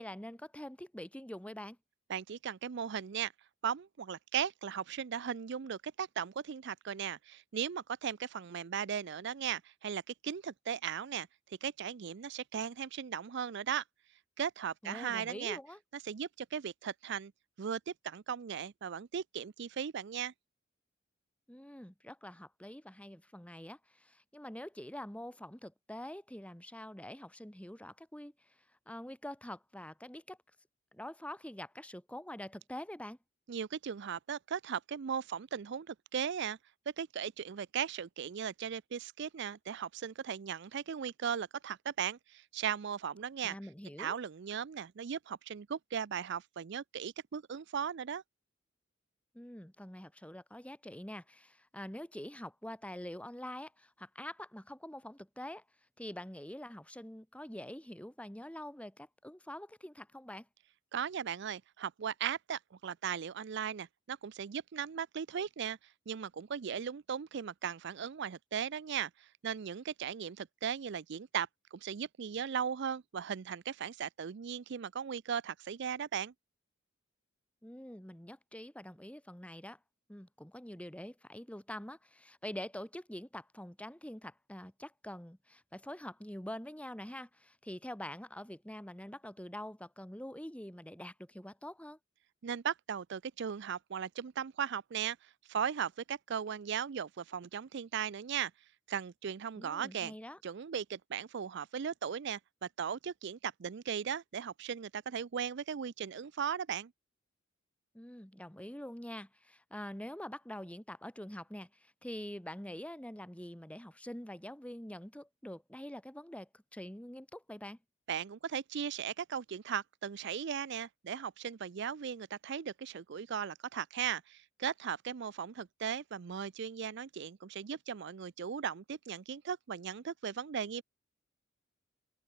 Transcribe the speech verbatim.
là nên có thêm thiết bị chuyên dụng vậy bạn? Bạn chỉ cần cái mô hình nha, bóng hoặc là cát là học sinh đã hình dung được cái tác động của thiên thạch rồi nè. Nếu mà có thêm cái phần mềm ba D nữa đó nha, hay là cái kính thực tế ảo nè, thì cái trải nghiệm nó sẽ càng thêm sinh động hơn nữa đó. Kết hợp cả Ồ, hai đồng đó ý nha, luôn á. nó sẽ giúp cho cái việc thực hành vừa tiếp cận công nghệ và vẫn tiết kiệm chi phí bạn nha. Ừm, rất là hợp lý và hay về phần này á. Nhưng mà nếu chỉ là mô phỏng thực tế thì làm sao để học sinh hiểu rõ các nguy ờ, nguy cơ thật và cái biết cách đối phó khi gặp các sự cố ngoài đời thực tế với bạn? Nhiều cái trường hợp á, kết hợp cái mô phỏng tình huống thực tế nè với cái kể chuyện về các sự kiện như là Chernobyl Skit nè, để học sinh có thể nhận thấy cái nguy cơ là có thật đó bạn. Sau mô phỏng đó nha, À, mình thì hiểu. thảo luận nhóm nè, nó giúp học sinh rút ra bài học và nhớ kỹ các bước ứng phó nữa đó. Ừm, phần này thật sự là có giá trị nè. À, nếu chỉ học qua tài liệu online á, hoặc app á, mà không có mô phỏng thực tế á, thì bạn nghĩ là học sinh có dễ hiểu và nhớ lâu về cách ứng phó với các thiên thạch không bạn? Có nha bạn ơi, học qua app đó hoặc là tài liệu online nè, nó cũng sẽ giúp nắm bắt lý thuyết nè, nhưng mà cũng có dễ lúng túng khi mà cần phản ứng ngoài thực tế đó nha. Nên những cái trải nghiệm thực tế như là diễn tập cũng sẽ giúp ghi nhớ lâu hơn và hình thành cái phản xạ tự nhiên khi mà có nguy cơ thật xảy ra đó bạn. Ừm, mình nhất trí và đồng ý với phần này đó. Ừm, cũng có nhiều điều để phải lưu tâm á. Vậy để tổ chức diễn tập phòng tránh thiên thạch à, chắc cần phải phối hợp nhiều bên với nhau nè ha. Thì theo bạn á, ở Việt Nam là nên bắt đầu từ đâu và cần lưu ý gì mà để đạt được hiệu quả tốt hơn? Nên bắt đầu từ cái trường học hoặc là trung tâm khoa học nè, phối hợp với các cơ quan giáo dục và phòng chống thiên tai nữa nha. Cần truyền thông rõ Ừm, ràng, hay đó. chuẩn bị kịch bản phù hợp với lứa tuổi nè và tổ chức diễn tập định kỳ đó để học sinh người ta có thể quen với cái quy trình ứng phó đó bạn. Ừm, đồng ý luôn nha. À, nếu mà bắt đầu diễn tập ở trường học nè, thì bạn nghĩ á, nên làm gì mà để học sinh và giáo viên nhận thức được đây là cái vấn đề cực kỳ nghiêm túc vậy bạn? Bạn cũng có thể chia sẻ các câu chuyện thật từng xảy ra nè, để học sinh và giáo viên người ta thấy được cái sự rủi ro là có thật ha. Kết hợp cái mô phỏng thực tế và mời chuyên gia nói chuyện cũng sẽ giúp cho mọi người chủ động tiếp nhận kiến thức và nhận thức về vấn đề nghiêm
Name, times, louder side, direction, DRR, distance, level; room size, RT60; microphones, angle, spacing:
voice 1, 0.0-1.8 14.8-15.8 21.5-28.5 28.9-30.4 30.9-33.2 43.4-44.1 49.3-55.6 56.0-60.5 77.6-79.8 80.1-92.0 99.5-100.4 107.9-117.8, left 1 dB, 5° left, 1.6 m, -45 dB
voice 2, 2.1-3.3 3.6-11.3 11.6-13.8 14.4-15.6 16.0-17.3 17.6-20.3 33.5-36.6 37.0-43.5 44.0-48.2 60.9-65.8 66.1-76.3 92.4-98.5 98.9-100.1 100.4-106.9 118.1-130.8, right 8 dB, 60° right, 0.4 m, -37 dB
open air
head